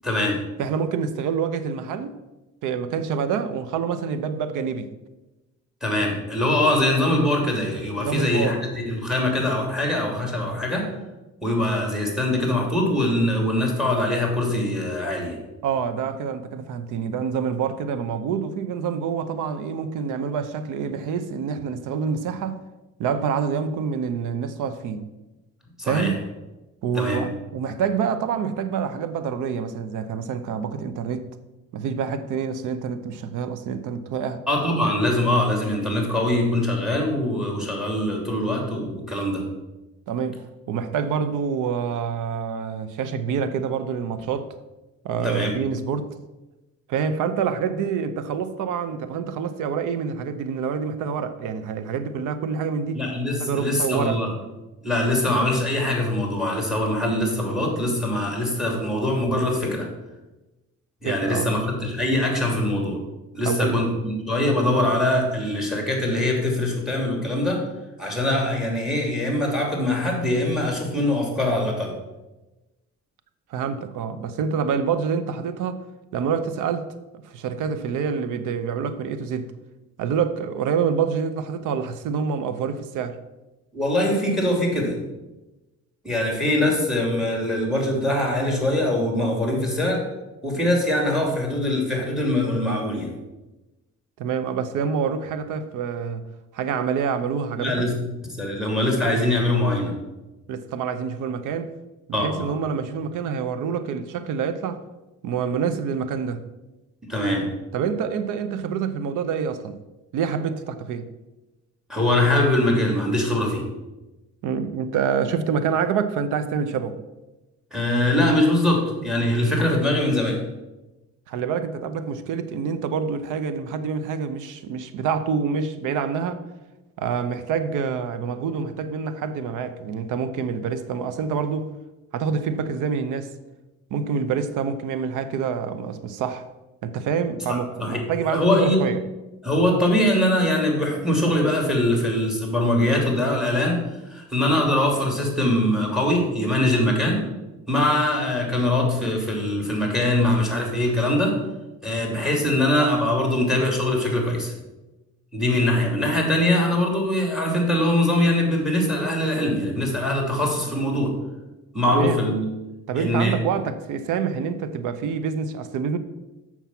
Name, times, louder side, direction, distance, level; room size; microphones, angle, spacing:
voice 1, 0.0-0.4 5.8-10.9 11.4-15.4 25.8-26.1 26.9-27.3 34.5-39.4 45.2-45.5 52.9-54.3 54.8-59.9 61.0-63.0 63.3-67.7 68.0-72.0 83.7-85.0 86.0-90.1 90.4-93.1 97.5-97.9 98.3-100.0 102.1-102.5 107.0-107.5 111.9-113.6 117.7-120.4 137.5-138.0 138.3-138.8 139.4-147.2 147.7-151.4 151.8-154.5 155.3-161.1 161.7-162.5 163.0-163.4, left 1 dB, ahead, 2.9 m, -22 dB
voice 2, 0.6-2.1 2.6-4.9 8.0-8.6 15.6-22.6 23.0-25.1 25.8-26.2 26.8-31.3 31.7-34.4 40.1-44.5 45.0-46.1 46.9-53.0 53.4-54.2 61.0-61.5 63.4-63.8 73.5-75.8 76.1-76.9 77.1-79.5 80.0-83.2 94.2-96.2 96.5-97.8 100.5-101.7 102.1-104.8 105.2-106.4 107.7-109.8 110.1-111.1 114.4-117.0 121.3-126.4 127.0-131.7 132.1-133.3 133.9-136.4 136.8-139.0 161.9-162.2 162.9-166.0, right 6 dB, 90° right, 0.7 m, -27 dB
6.9 x 6.0 x 5.9 m
cardioid pair, 90°, 30 cm